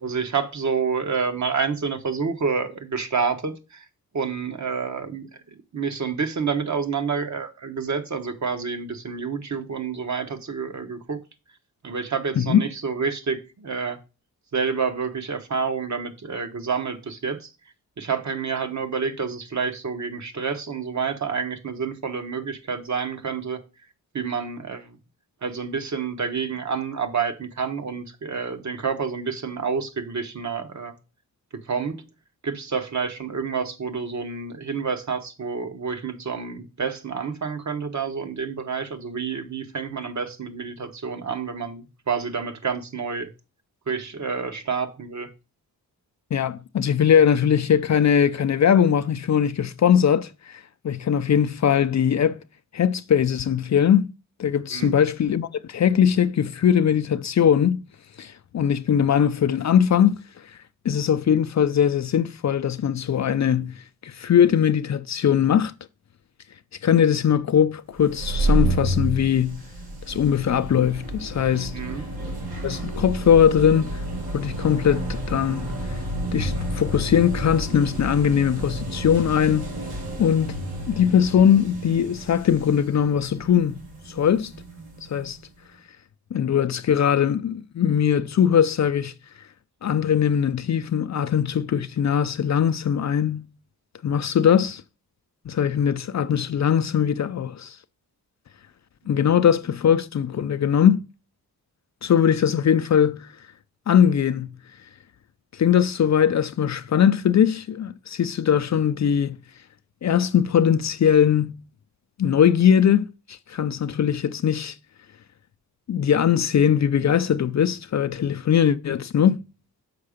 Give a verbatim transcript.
Also ich habe so äh, mal einzelne Versuche gestartet und äh, mich so ein bisschen damit auseinandergesetzt, also quasi ein bisschen YouTube und so weiter zu, äh, geguckt. Aber ich habe jetzt noch nicht so richtig äh, selber wirklich Erfahrung damit äh, gesammelt bis jetzt. Ich habe mir halt nur überlegt, dass es vielleicht so gegen Stress und so weiter eigentlich eine sinnvolle Möglichkeit sein könnte, wie man äh, also ein bisschen dagegen anarbeiten kann und äh, den Körper so ein bisschen ausgeglichener äh, bekommt. Gibt es da vielleicht schon irgendwas, wo du so einen Hinweis hast, wo, wo ich mit so am besten anfangen könnte, da so in dem Bereich? Also wie, wie fängt man am besten mit Meditation an, wenn man quasi damit ganz neu frisch äh, starten will? Ja, also ich will ja natürlich hier keine, keine Werbung machen, ich bin noch nicht gesponsert, aber ich kann auf jeden Fall die App Headspaces empfehlen. Da gibt es zum Mhm. Beispiel immer eine tägliche geführte Meditation. Und ich bin der Meinung, für den Anfang ist es auf jeden Fall sehr, sehr sinnvoll, dass man so eine geführte Meditation macht. Ich kann dir das hier mal grob kurz zusammenfassen, wie das ungefähr abläuft. Das heißt, Mhm. da ist ein Kopfhörer drin, wo du dich komplett dann dich fokussieren kannst, nimmst eine angenehme Position ein und die Person, die sagt im Grunde genommen, was du tun sollst. Das heißt, wenn du jetzt gerade mir zuhörst, sage ich, andere nehmen einen tiefen Atemzug durch die Nase langsam ein, dann machst du das. Dann sage ich, und jetzt atmest du langsam wieder aus. Und genau das befolgst du im Grunde genommen. So würde ich das auf jeden Fall angehen. Klingt das soweit erstmal spannend für dich? Siehst du da schon die ersten potenziellen Neugierde? Ich kann es natürlich jetzt nicht dir ansehen, wie begeistert du bist, weil wir telefonieren jetzt nur.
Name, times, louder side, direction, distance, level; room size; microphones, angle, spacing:
voice 1, 0.0-3.8 4.1-11.2 11.8-14.0 14.5-17.5 18.0-23.6 24.1-25.0 25.4-31.0 31.5-32.1 32.4-43.3 43.9-45.3 54.7-55.0 71.7-72.1, right 5 dB, 50° right, 1.1 m, -28 dB
voice 2, 46.3-52.4 52.7-54.1 54.4-57.8 58.2-60.2 60.8-65.7 66.8-69.6 70.1-71.8 72.6-74.0 74.3-76.0 76.3-79.7 80.2-80.6 80.9-83.8 84.1-84.5 85.1-85.4 86.3-89.1 89.8-93.5 94.0-94.8 95.5-97.8 99.1-101.0 102.0-103.3 103.9-104.6 105.5-109.4 110.0-111.5 112.2-114.8 115.9-119.4, left 8 dB, 50° left, 0.4 m, -20 dB
sound 1, 68.0-85.4, right 1 dB, 85° right, 2.2 m, -30 dB
6.6 x 4.7 x 5.0 m
wide cardioid pair, 90°, 37 cm